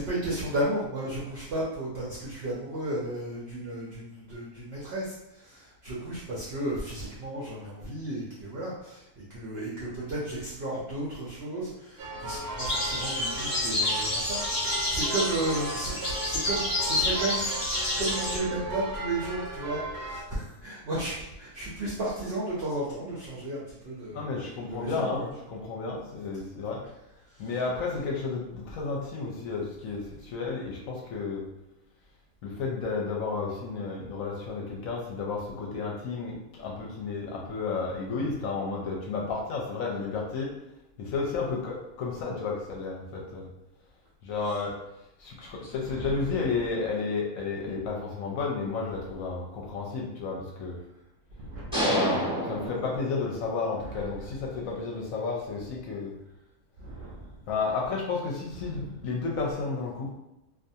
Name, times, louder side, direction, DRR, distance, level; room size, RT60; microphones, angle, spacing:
voice 1, 0.0-17.5 18.0-24.2 24.7-25.3 27.3-27.5 45.9-46.3 51.4-51.8 53.8-54.0 56.8-57.4 58.7-58.9, right 1 dB, 60° right, -6 dB, 0.7 m, -34 dB
sound 1, 12.0-20.2, right 2 dB, 85° right, 1.1 m, -36 dB
sound 2, 12.6-18.4, left 1 dB, 35° left, 0.9 m, -29 dB
voice 2, 24.1-26.8 27.4-31.4 32.4-40.5 41.0-43.5 44.2-44.8 45.2-50.8 51.9-56.1 57.5-60.1, left 4 dB, 70° left, -2 dB, 0.9 m, -32 dB
sound 3, 51.7-53.5, equal, 5° right, 0.7 m, -28 dB
2.5 x 2.4 x 2.6 m, 0.90 s
omnidirectional pair, 1.6 m